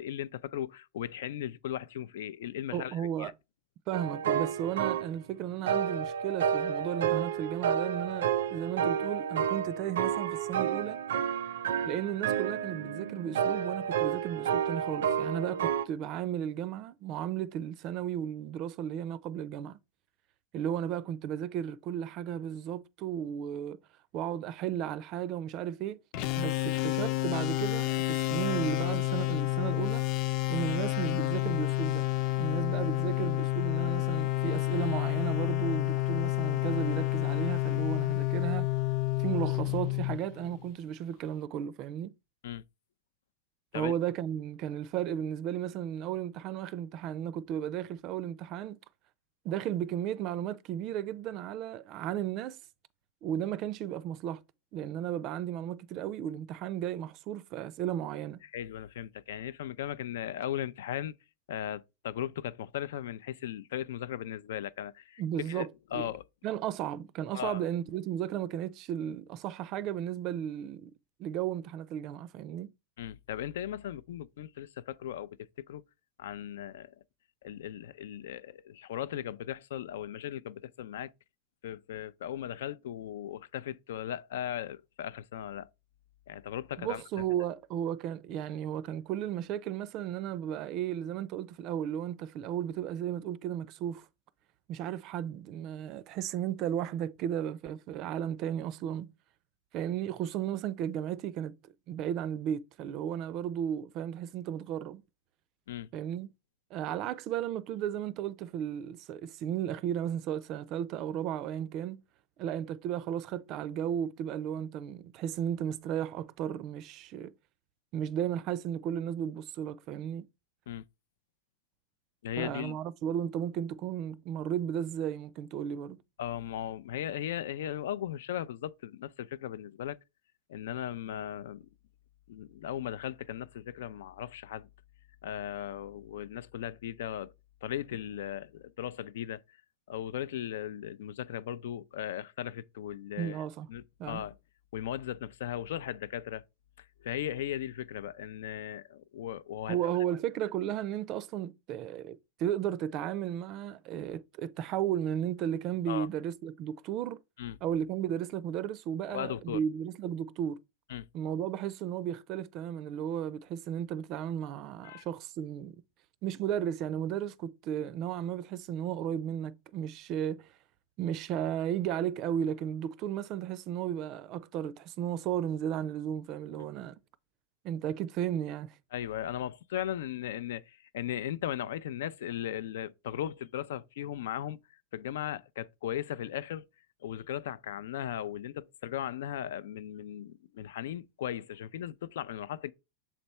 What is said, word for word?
إيه اللي أنت فاكره وبتحن لكل واحد فيهم في إيه؟ إيه المشاعر اللي هو بتجيلك؟ فاهمك اه بس هو انا انا الفكره ان انا عندي مشكله في موضوع الامتحانات في الجامعه ده، ان انا زي ما انت بتقول انا كنت تايه مثلا في السنه الاولى، لان الناس كلها كانت بتذاكر باسلوب وانا كنت بذاكر باسلوب تاني خالص. يعني انا بقى كنت بعامل الجامعه معامله الثانوي والدراسه اللي هي ما قبل الجامعه، اللي هو انا بقى كنت بذاكر كل حاجه بالظبط و... واقعد احل على الحاجه ومش عارف ايه. بس اكتشفت بعد كده في السنين اللي بعد السنه السنه الاولى ان الناس مش بتذاكر بالاسلوب ده. الناس بقى بتذاكر باسلوب ان انا مثلا في اسئله معينه برضو الدكتور مثلا كذا بيركز عليها، فاللي هو انا هذاكرها في ملخصات في حاجات انا ما كنتش بشوف الكلام ده كله، فاهمني؟ امم طب فهو أنت ده كان كان الفرق بالنسبه لي مثلا من اول امتحان واخر امتحان. انا كنت ببقى داخل في اول امتحان داخل بكميه معلومات كبيره جدا على عن الناس، وده ما كانش بيبقى في مصلحتي لان انا ببقى عندي معلومات كتير قوي والامتحان جاي محصور في اسئله معينه. حلو، أنا فهمتك. يعني نفهم من كلامك إن أول امتحان آه، تجربته كانت مختلفة من حيث ال- طريقة المذاكرة بالنسبة لك. أنا فكرة بالظبط. اه كان اصعب كان اصعب اه لان طريقه المذاكره ما كانتش الاصح حاجه بالنسبه ل- لجو امتحانات الجامعه، فاهمني؟ امم طب انت ايه مثلا بيكون بتكون انت لسه فاكره او بتفتكره عن آه، ال ال ال الحوارات اللي كانت بتحصل او المشاكل اللي كانت بتحصل معاك في, في, في اول ما دخلت واختفت ولا لا في اخر سنه ولا لا؟ يعني تجربتك كانت عامله بص، ازاي في الحته هو دي؟ هو كان يعني هو كان كل المشاكل مثلا ان انا ببقى ايه اللي زي ما انت قلت في الاول، اللي هو انت في الاول بتبقى زي ما تقول كده مكسوف، مش عارف حد، ما تحس ان انت لوحدك كده في, في عالم تاني اصلا، فاهمني؟ خصوصا ان مثلا كانت جامعتي كانت بعيدة عن البيت، فاللي هو انا برضو فاهم تحس ان انت متغرب، امم فاهمني؟ آه على العكس بقى لما بتبدأ زي ما انت قلت في الس- السنين الأخيرة مثلا سواء سنة تالتة أو رابعة أو أيا كان، لا انت بتبقى خلاص خدت على الجو، وبتبقى اللي هو انت م- تحس ان انت مستريح أكتر، مش مش دايما حاسس ان كل الناس بتبص لك، فاهمني؟ امم هي دي فانا ما ال- اعرفش برضو انت ممكن تكون مريت بده ازاي، ممكن تقول لي برضو. اه ما هو- هي هي هي اوجه الشبه بالظبط نفس الفكره بالنسبه لك. ان انا ما اول ما دخلت كان نفس الفكره، ما اعرفش حد، آه والناس كلها جديده، طريقه ال- الدراسه جديده، او طريقه ال- المذاكره برضو آه اختلفت، وال اه صح فعلا. اه والمواد ذات نفسها وشرح الدكاتره. فهي هي دي الفكره بقى ان و- هو وهتقابلك. هو الفكرة كلها ان انت اصلا ت- تقدر تتعامل مع الت- التحول من ان انت اللي كان اه بيدرس لك دكتور امم او اللي كان بيدرس لك مدرس وبقى وبقى دكتور. بيدرس لك دكتور. امم الموضوع بحس ان هو بيختلف تماما، اللي هو بتحس ان انت بتتعامل مع شخص م- مش مدرس. يعني مدرس كنت نوعا ما بتحس ان هو قريب منك، مش مش هيجي عليك قوي، لكن الدكتور مثلا تحس ان هو بيبقى اكتر، تحس ان هو صارم زيادة عن اللزوم، فاهم؟ اللي هو انا انت اكيد فاهمني يعني. ايوه انا مبسوط فعلا ان ان ان انت من نوعيه الناس اللي, اللي تجربه الدراسه فيهم معاهم في الجامعه كانت كويسه في الاخر، وذكرياتك عنها واللي انت بتسترجعه عنها من من من حنين كويس. عشان في ناس بتطلع من مرحله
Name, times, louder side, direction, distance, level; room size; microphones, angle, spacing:
voice 1, 0.0-3.3 42.4-42.6 43.7-43.9 58.4-61.1 61.5-66.2 67.3-67.6 73.0-75.8 76.2-76.9 77.4-81.1 81.6-85.7 86.3-87.0 105.7-105.9 120.7-120.8 122.2-122.8 126.2-130.0 130.5-131.7 132.3-134.7 135.2-137.3 137.6-139.4 139.9-143.4 143.7-144.4 144.7-146.4 146.8-149.8 155.9-156.1 157.4-157.6 159.1-159.6 160.9-161.1 164.8-165.1 178.9-184.6 184.9-186.7 187.0-192.7, left 11 dB, 80° left, 0.5 m, -37 dB
voice 2, 2.7-3.3 3.9-11.0 11.9-19.8 20.5-23.8 24.1-26.0 26.4-30.0 30.5-32.0 32.4-38.7 39.2-42.1 43.7-48.8 49.4-52.6 53.2-54.4 54.7-58.4 65.2-66.1 66.4-70.9 71.2-72.7 86.8-94.1 94.7-99.1 99.7-101.6 101.9-105.0 105.9-106.3 106.7-112.0 112.4-117.3 117.9-120.3 122.4-126.0 143.2-143.7 144.0-144.2 149.7-157.2 157.6-160.6 161.1-165.8 166.2-170.5 171.0-177.0 177.6-178.8, right 10 dB, 40° right, 0.4 m, -34 dB
sound 1, 3.9-5.1 5.7-15.9, right 8 dB, 90° right, 0.6 m, -30 dB
sound 2, 26.1-40.7, left 19 dB, 50° left, 0.6 m, -30 dB
7.0 x 3.3 x 4.2 m
supercardioid pair, 145°, 0 cm